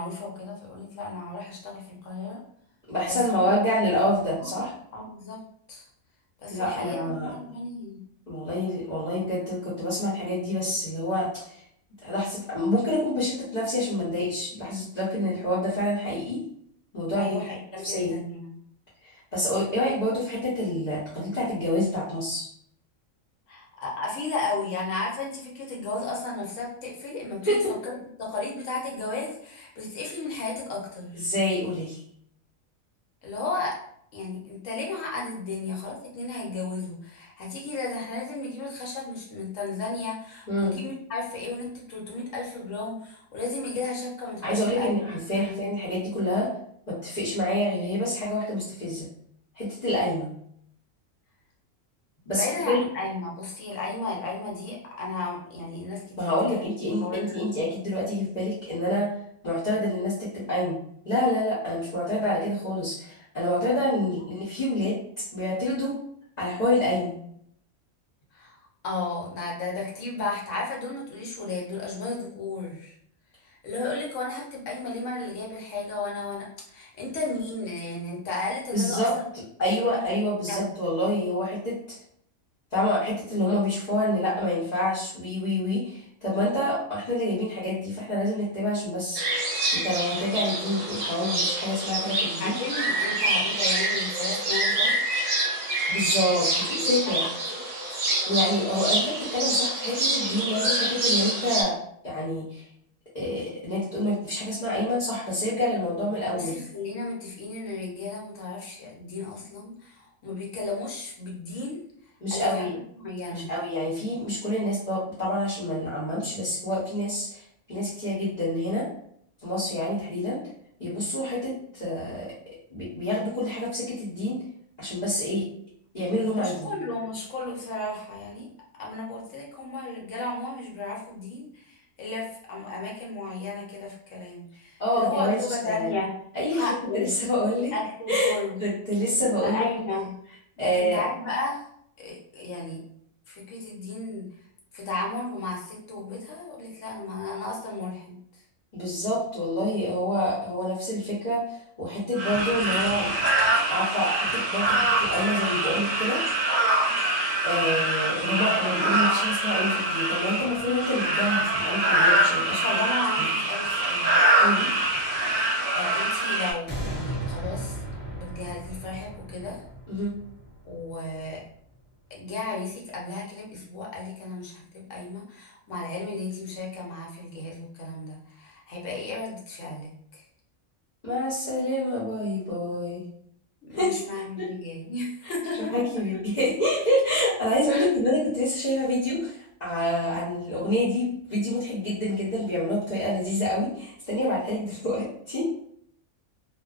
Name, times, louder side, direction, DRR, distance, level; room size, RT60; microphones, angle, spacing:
voice 1, 0.0-2.4 3.1-3.6 4.4-4.5 4.9-5.4 5.7-5.9 6.4-8.0 17.2-18.5 23.5-27.6 27.8-27.9 28.2-31.3 33.2-33.8 34.1-45.0 45.3-45.7 52.3-56.6 57.0-57.4 68.3-68.6 68.8-72.9 73.4-79.2 79.7-80.0 80.5-80.7 92.4-95.2 96.4-96.6 97.0-97.3 97.9-98.0 106.3-111.8 112.3-112.7 113.0-113.5 126.3-128.5 128.8-136.1 136.5-137.1 137.7-138.6 139.4-140.2 140.6-141.6 142.0-142.8 143.3-144.3 144.7-148.2 158.0-158.3 162.6-164.3 165.7-167.8 168.2-169.6 170.6-171.4 172.1-180.2 183.6-185.9 187.7-187.9, left 3 dB, 70° left, -2 dB, 1.1 m, -34 dB
voice 2, 2.9-4.7 6.5-7.3 8.3-11.6 12.0-16.4 16.9-17.4 17.8-18.2 19.3-22.5 27.4-27.7 31.2-32.0 40.5-40.7 44.4-46.5 46.9-49.1 49.6-50.3 52.3-52.8 56.2-59.1 59.4-65.0 65.3-65.9 66.4-67.1 78.7-79.2 79.6-81.8 82.7-89.2 89.7-92.5 95.9-97.2 98.3-101.7 102.0-102.6 103.1-106.5 112.2-112.7 113.3-117.4 117.7-118.8 119.4-120.4 120.8-122.3 122.7-124.4 124.8-125.4 125.9-126.7 134.8-135.9 136.3-137.7 138.1-139.6 140.6-141.0 148.7-153.1 153.7-156.2 157.4-162.8 163.2-163.3 164.4-164.7 169.9-170.1 181.0-183.0 183.7-183.9 184.4-184.5 185.2-185.3 185.7-195.5, left 1 dB, 40° left, -9 dB, 0.8 m, -27 dB
sound 1, 89.2-101.6, right 1 dB, 75° right, 1.0 m, -27 dB
sound 2, 152.2-166.5, right 1 dB, 45° right, 0.9 m, -24 dB
sound 3, 166.7-171.8 172.2-172.3, right 1 dB, 10° left, 0.7 m, -36 dB
2.5 x 2.1 x 2.3 m, 0.66 s
omnidirectional pair, 1.4 m